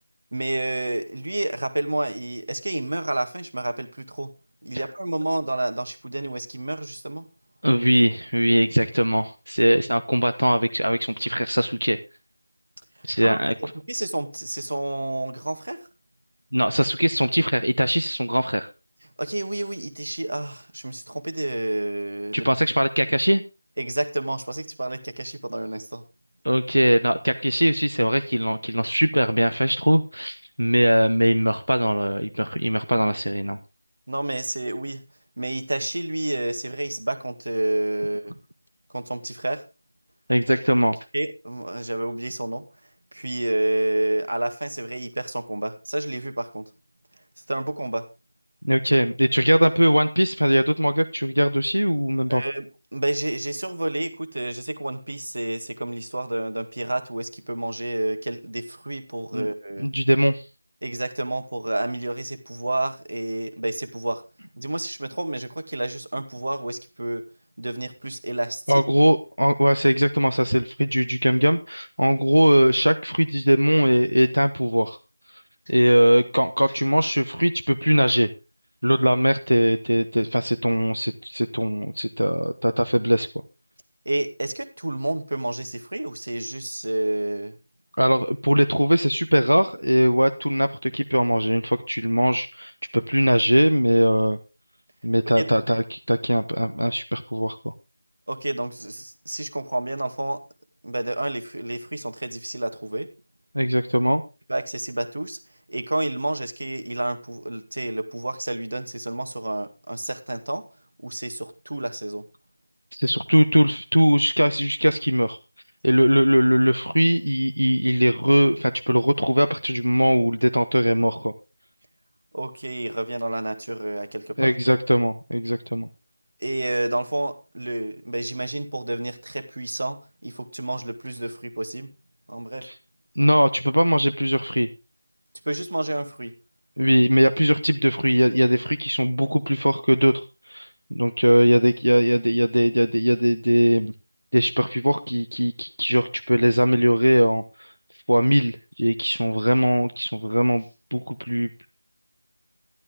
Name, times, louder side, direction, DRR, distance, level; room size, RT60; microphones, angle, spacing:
voice 1, 0.3-4.3 4.6-7.2 13.2-15.8 19.2-22.5 23.8-26.0 34.1-35.0 35.4-38.3 38.9-39.6 41.1-42.6 43.1-46.7 47.5-48.1 52.3-59.9 60.8-64.2 64.6-67.2 67.6-68.8 84.1-87.6 95.4-95.5 98.3-100.4 100.8-103.1 104.5-105.4 105.7-110.6 111.0-112.2 122.3-124.5 126.4-131.9 132.3-132.7 135.5-136.3, right 1 dB, 60° right, 9 dB, 2.0 m, -29 dB
voice 2, 7.6-12.0 13.0-13.7 16.5-18.7 22.3-23.4 26.4-33.6 40.3-41.0 48.6-52.4 59.3-59.5 59.8-60.4 68.7-75.0 75.7-78.3 78.8-83.3 88.0-94.4 95.0-97.7 103.5-104.2 112.9-115.4 115.8-121.3 124.4-125.9 132.6-132.7 133.2-134.7 136.8-143.9 144.3-147.7 148.1-150.7 150.9-151.7, equal, 90° right, 9 dB, 1.1 m, -20 dB
12.0 x 12.0 x 3.7 m, 0.30 s
figure-of-eight pair, 165°, 0 cm